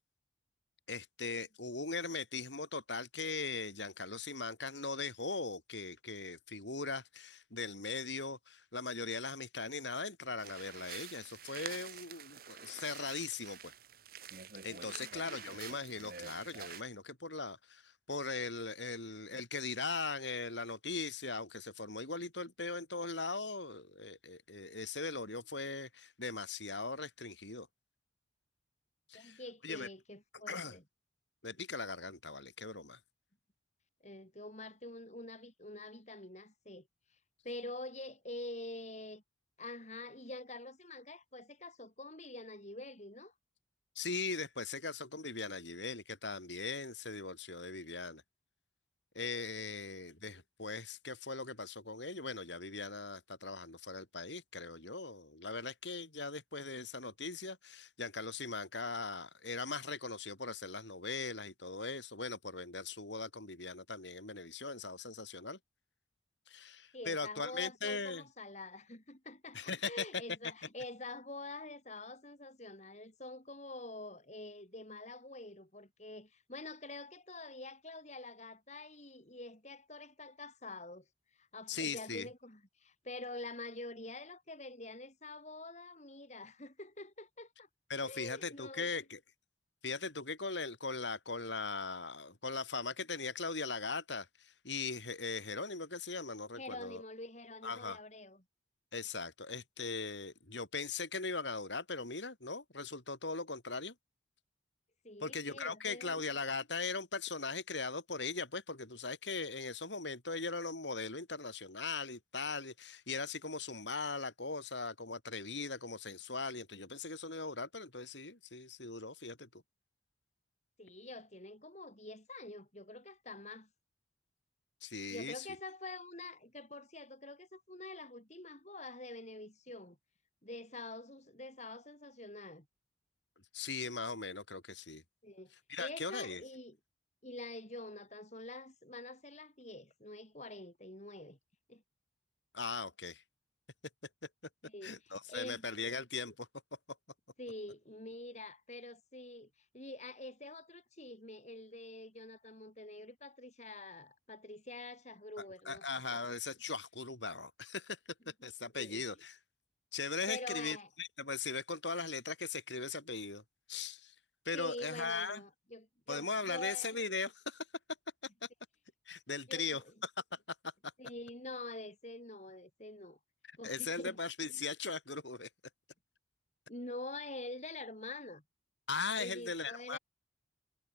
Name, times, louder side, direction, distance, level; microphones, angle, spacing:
voice 1, 0.9-13.7 14.6-27.7 29.1-29.9 30.5-30.8 31.4-33.0 44.0-48.2 49.1-65.6 66.5-68.2 69.5-70.2 81.7-82.3 87.9-89.2 89.8-97.0 97.6-98.0 98.9-103.9 105.2-119.6 124.8-125.5 133.5-135.0 135.7-136.4 142.5-143.2 144.8-146.5 155.7-158.0 158.4-159.4 159.9-163.4 163.7-164.1 164.4-165.4 166.1-167.7 169.1-170.1 170.8-170.9 173.6-175.5 178.9-180.0, left 4 dB, 80° left, 4.4 m, -39 dB
sound 1, 10.4-16.8, right 7 dB, 55° right, 1.8 m, -48 dB
voice 2, 14.9-15.6 19.3-19.4 29.1-30.8 34.0-36.9 37.4-39.2 39.6-43.3 66.9-81.0 81.4-87.7 88.0-88.9 96.6-98.4 105.0-106.3 120.8-123.7 125.1-130.0 130.4-132.7 135.2-135.5 135.8-136.8 137.2-141.4 141.7-141.8 144.6-145.9 147.4-155.8 156.1-156.2 158.7-159.0 160.3-160.9 164.5-166.9 169.5-169.8 171.0-173.2 173.6-174.2 176.7-178.4 179.2-180.0, left 2 dB, 40° left, 5.9 m, -46 dB
head